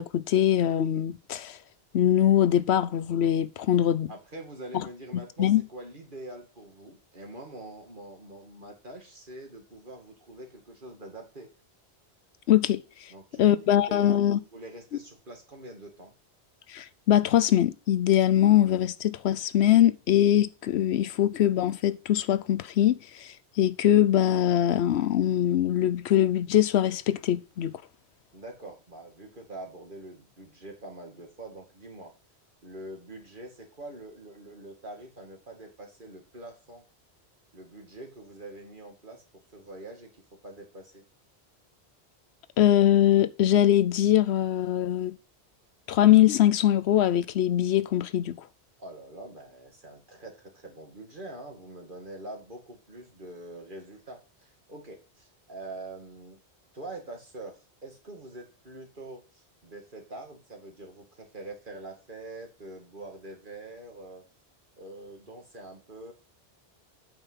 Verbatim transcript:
Écoutez, hem, nous au départ, on voulait prendre Après, vous allez me dire maintenant, c'est quoi l'idéal pour vous? Et moi, mon, mon- mon- ma tâche, c'est de pouvoir vous trouver quelque chose d'adapté. OK. Donc, Heu, l'idéal, bah vous voulez rester sur place combien de temps? bah trois semaines. Idéalement, on veut rester trois semaines et qu'il faut que, bah, en fait, tout soit compris et que, bah, on le que le budget soit respecté, du coup. D'accord. Bah, vu que tu as abordé le budget pas mal de fois, donc dis-moi, le budget, c'est quoi le, le- le- le tarif à ne pas dépasser, le plafond, le budget que vous avez mis en place pour ce voyage et qu'il ne faut pas dépasser? Heu, j'allais dire, heu, trois mille cinq cents euros avec les billets compris, du coup. Oh là là, ben, c'est un très très très bon budget, hein. Vous me donnez là beaucoup plus de résultats. Ok. Euh, Toi et ta sœur, est-ce que vous êtes plutôt des fêtards? Ça veut dire vous préférez faire la fête, euh, boire des verres, euh, euh, danser un peu?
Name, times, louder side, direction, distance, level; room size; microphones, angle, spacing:
voice 1, 0.0-1.6 1.9-4.1 5.4-5.6 12.5-12.8 13.4-14.4 16.7-27.7 42.6-45.1 45.9-48.4, left 11 dB, 75° left, 0.9 m, -22 dB
voice 2, 4.1-11.5 13.1-16.1 28.3-32.1 32.6-36.8 37.5-39.2 39.5-41.0 48.8-56.4 56.7-64.2 64.8-66.1, right 2 dB, 50° right, 2.6 m, -44 dB
9.0 x 5.9 x 5.7 m
omnidirectional pair, 1.1 m